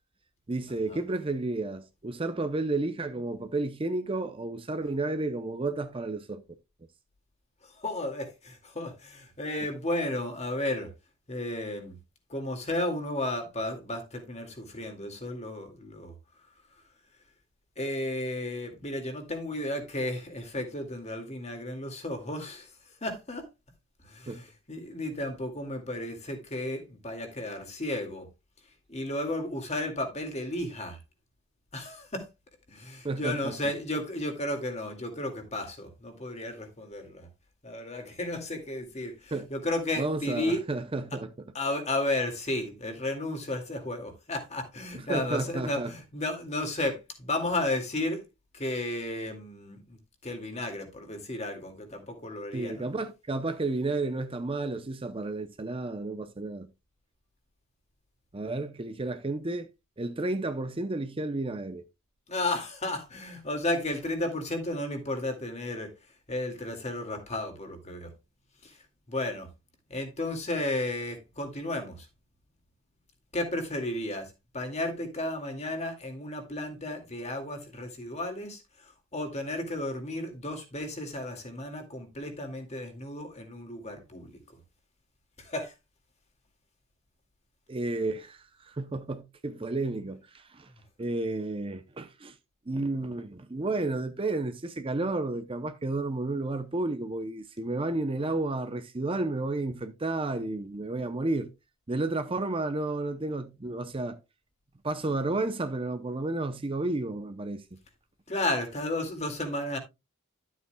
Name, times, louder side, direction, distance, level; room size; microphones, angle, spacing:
voice 1, 0.5-6.4 24.3-24.4 33.0-33.7 39.3-39.5 40.0-41.5 44.9-45.9 52.5-56.7 58.3-59.7 60.0-61.9 87.7-90.7 91.0-92.3 92.7-101.5 101.9-104.2 104.8-107.8, right 2 dB, 25° right, 0.6 m, -32 dB
voice 2, 7.6-10.9 11.3-11.9 12.3-16.1 17.8-22.7 23.0-23.5 24.0-28.3 28.9-31.0 31.7-32.3 32.7-37.3 37.6-40.6 41.5-48.2 48.5-52.9 62.3-65.9 66.3-68.1 68.6-68.8 69.1-69.5 69.9-72.1 73.3-84.6 85.4-85.7 108.3-109.8, left 1 dB, 30° left, 2.1 m, -33 dB
12.0 x 8.3 x 2.2 m
head